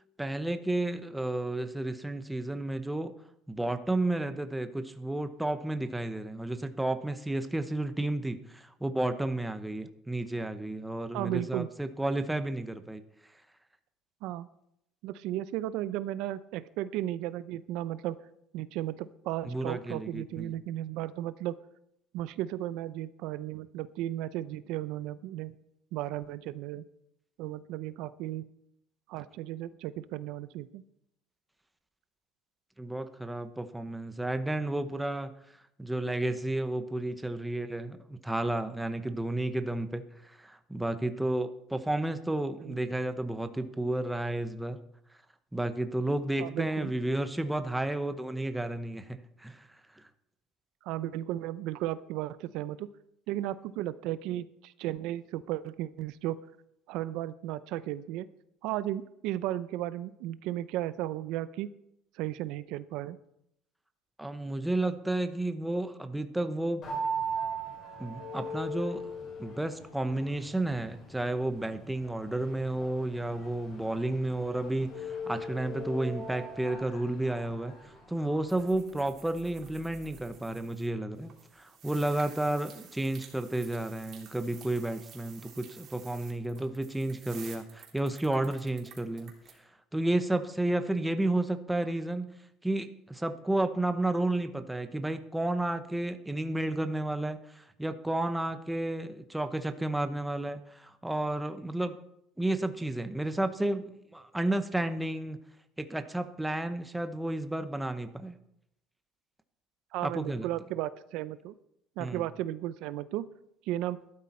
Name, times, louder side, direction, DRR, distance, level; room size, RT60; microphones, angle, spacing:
voice 1, 0.2-3.1 3.5-13.0 19.5-20.5 32.8-35.3 35.8-44.8 45.5-49.7 50.0-50.1 64.2-66.8 68.0-69.1 69.4-89.3 89.9-92.3 92.6-102.0 102.4-105.4 105.8-108.3 110.0-110.5 112.0-112.2, right 1 dB, 5° right, 9 dB, 0.9 m, -32 dB
voice 2, 11.1-11.7 14.2-14.5 15.0-18.2 18.5-21.6 22.1-25.5 25.9-26.9 27.4-28.5 29.1-30.8 42.6-42.8 46.4-46.9 50.8-52.9 53.3-56.4 56.9-58.3 58.6-61.7 62.1-63.2 109.9-111.5 112.0-113.3 113.7-114.0, right 14 dB, 70° right, 15 dB, 0.6 m, -35 dB
sound 1, 66.8-78.7, right 2 dB, 40° left, 6.4 m, -39 dB
sound 2, 78.5-80.9 81.1-89.5, right 7 dB, 45° right, 3.4 m, -52 dB
13.5 x 12.0 x 4.4 m, 0.77 s
cardioid pair, 135°, 0 cm